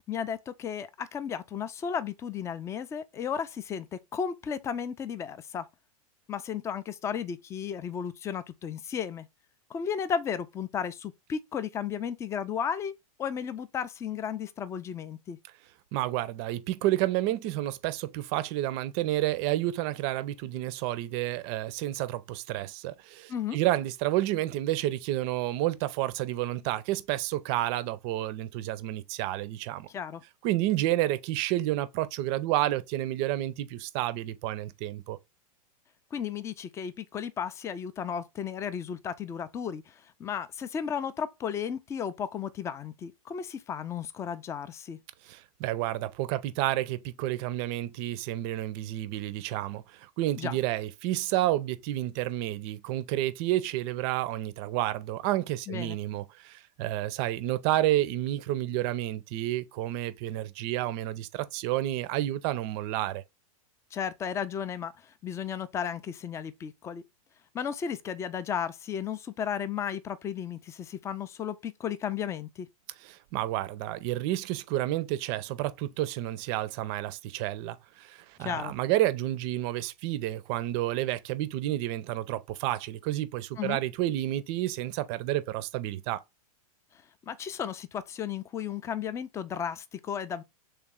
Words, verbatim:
Mi ha detto che ha cambiato una sola abitudine al mese e ora si sente completamente diversa. Ma sento anche storie di chi rivoluziona tutto insieme. Conviene davvero puntare su piccoli cambiamenti graduali o è meglio buttarsi in grandi stravolgimenti? Ma guarda, i piccoli cambiamenti sono spesso più facili da mantenere e aiutano a creare abitudini solide, eh, senza troppo stress. I Mhm. grandi stravolgimenti invece richiedono molta forza di volontà che spesso cala dopo l'entusiasmo iniziale, diciamo. Chiaro. Quindi in genere chi sceglie un approccio graduale ottiene miglioramenti più stabili poi nel tempo. Quindi mi dici che i piccoli passi aiutano a ottenere risultati duraturi, ma se sembrano troppo lenti o poco motivanti, come si fa a non scoraggiarsi? Beh, guarda, può capitare che i piccoli cambiamenti sembrino invisibili, diciamo. Quindi ti Già, direi, fissa obiettivi intermedi, concreti e celebra ogni traguardo, anche se bene. minimo. Eh, sai, notare i micro miglioramenti, come più energia o meno distrazioni, aiuta a non mollare. Certo, hai ragione, ma bisogna notare anche i segnali piccoli. Ma non si rischia di adagiarsi e non superare mai i propri limiti se si fanno solo piccoli cambiamenti? Ma guarda, il rischio sicuramente c'è, soprattutto se non si alza mai l'asticella. Ehm, Chiaro. Magari aggiungi nuove sfide quando le vecchie abitudini diventano troppo facili, così puoi Mhm. superare i tuoi limiti senza perdere però stabilità. Ma ci sono situazioni in cui un cambiamento drastico è davvero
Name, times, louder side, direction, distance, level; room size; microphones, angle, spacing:
voice 1, 0.1-5.7 6.3-9.3 9.7-12.9 13.2-15.4 23.3-23.6 29.9-30.2 36.1-39.9 40.2-45.0 50.4-50.6 55.7-56.0 63.9-64.9 65.2-67.0 67.5-72.7 78.4-78.7 83.6-83.8 87.3-90.4, left 8 dB, 15° left, 0.3 m, -34 dB
voice 2, 15.9-29.9 30.4-35.2 45.3-63.2 73.0-86.2, right 15 dB, 40° right, 0.5 m, -30 dB
3.4 x 3.1 x 3.6 m
hypercardioid pair, 125°, 20 cm